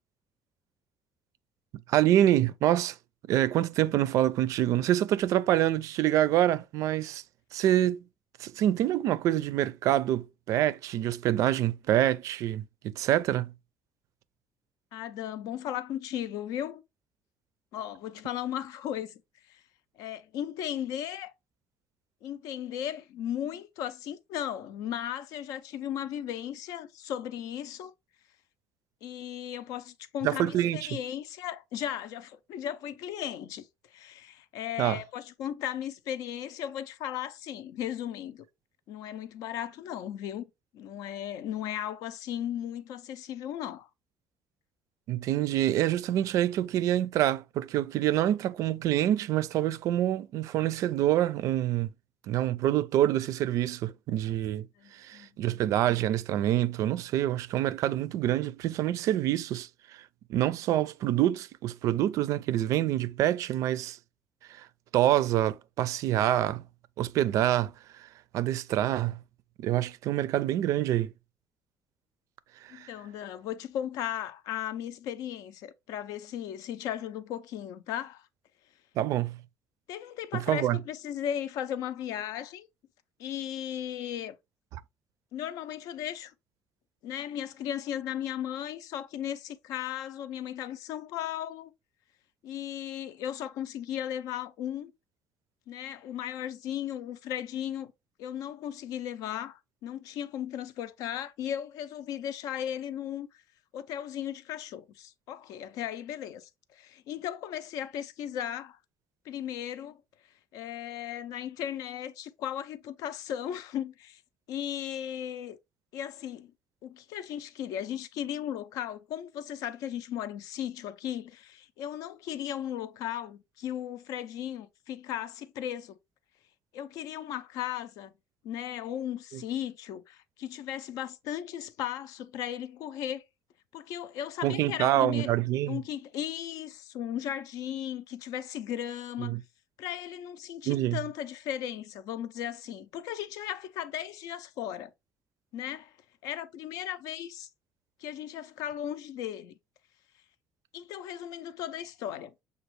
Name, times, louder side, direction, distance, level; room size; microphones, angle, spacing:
voice 1, 1.9-3.0 3.3-7.2 7.5-8.0 8.4-13.5 30.2-31.0 34.8-35.0 45.1-51.9 52.3-54.7 54.9-59.7 60.3-64.0 64.5-64.6 64.9-66.6 67.0-67.7 68.3-69.2 69.6-71.1 72.6-72.9 79.0-79.4 80.5-80.8 129.3-129.4 134.4-135.8 139.2-139.4 140.7-141.0, right 12 dB, 65° right, 0.4 m, -26 dB
voice 2, 14.9-16.8 17.7-19.2 19.5-19.6 20.0-21.3 22.2-27.9 29.0-38.4 38.9-40.4 40.7-43.9 54.8-55.3 72.7-78.3 79.9-82.7 83.2-84.4 85.3-86.3 87.0-91.7 92.4-94.9 95.7-97.9 98.2-103.3 103.7-108.8 109.2-110.0 110.5-114.2 114.5-115.6 115.9-116.5 116.8-126.0 126.7-128.1 128.4-133.2 133.7-135.3 135.7-139.4 139.8-144.9 145.5-146.0 146.2-147.5 148.0-149.5 150.7-152.4, left 10 dB, 80° left, 0.5 m, -36 dB
6.8 x 2.4 x 3.1 m
cardioid pair, 160°, 6 cm